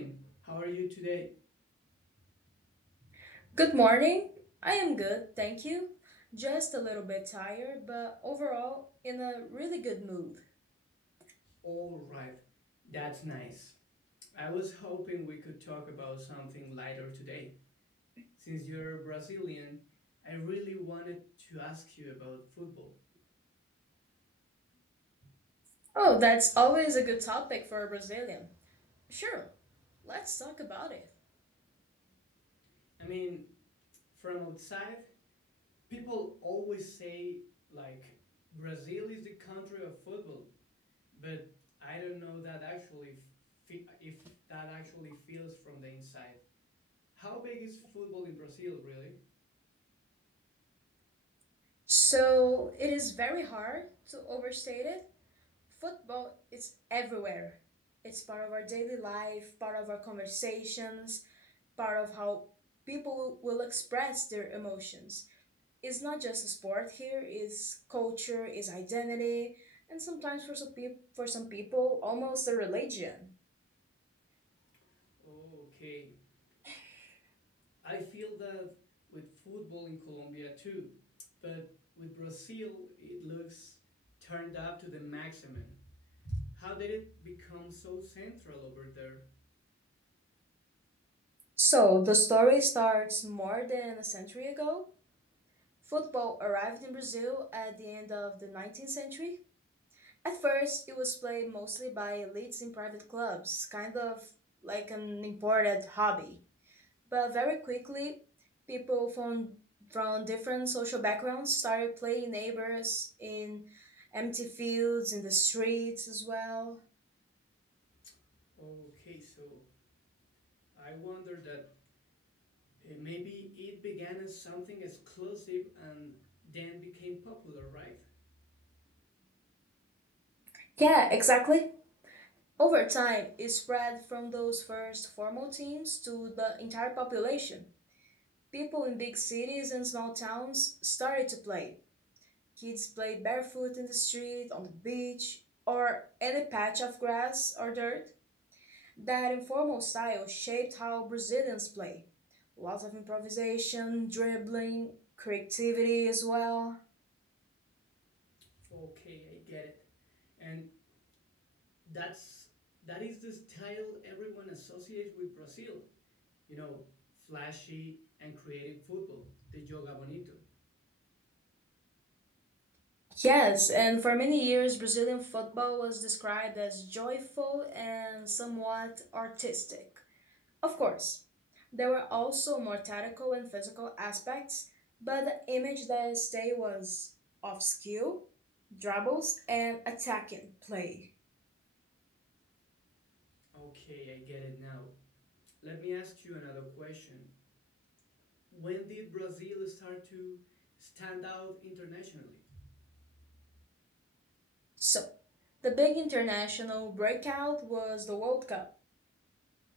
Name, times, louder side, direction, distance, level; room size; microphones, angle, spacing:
voice 1, 0.0-1.4 11.6-12.4 12.8-13.8 14.3-17.6 18.4-19.8 20.2-23.0 33.0-33.5 34.2-35.1 35.9-38.1 38.5-40.5 41.1-41.5 41.8-43.3 43.7-46.4 47.2-49.2 75.2-76.2 77.8-78.8 79.1-81.0 81.4-83.8 84.2-85.8 86.2-89.3 118.0-118.1 118.6-119.7 120.7-121.8 122.8-128.0 158.7-159.8 160.4-160.7 161.9-162.5 162.8-165.9 166.5-166.9 167.2-170.4 193.5-195.0 195.6-197.3 198.5-200.4 200.8-202.7, left 2 dB, 65° left, 0.9 m, -44 dB
voice 2, 3.2-4.3 4.6-10.3 25.9-28.5 29.1-29.5 30.1-31.0 51.9-55.0 55.8-57.5 58.0-61.2 61.8-62.4 62.9-65.2 65.8-69.5 69.9-73.3 76.6-77.1 91.6-94.8 95.9-99.4 100.2-104.3 104.6-106.4 107.1-108.1 108.7-109.5 109.9-113.9 114.1-116.8 130.8-131.7 132.0-132.3 132.6-137.6 138.5-141.7 142.6-145.4 145.7-148.0 148.7-152.0 152.6-154.9 155.2-156.8 173.2-179.8 180.6-181.2 181.7-184.6 185.0-187.1 187.4-188.2 188.8-191.1 204.8-205.1 205.6-208.7, right 1 dB, 10° right, 0.3 m, -32 dB
2.2 x 2.1 x 3.0 m
head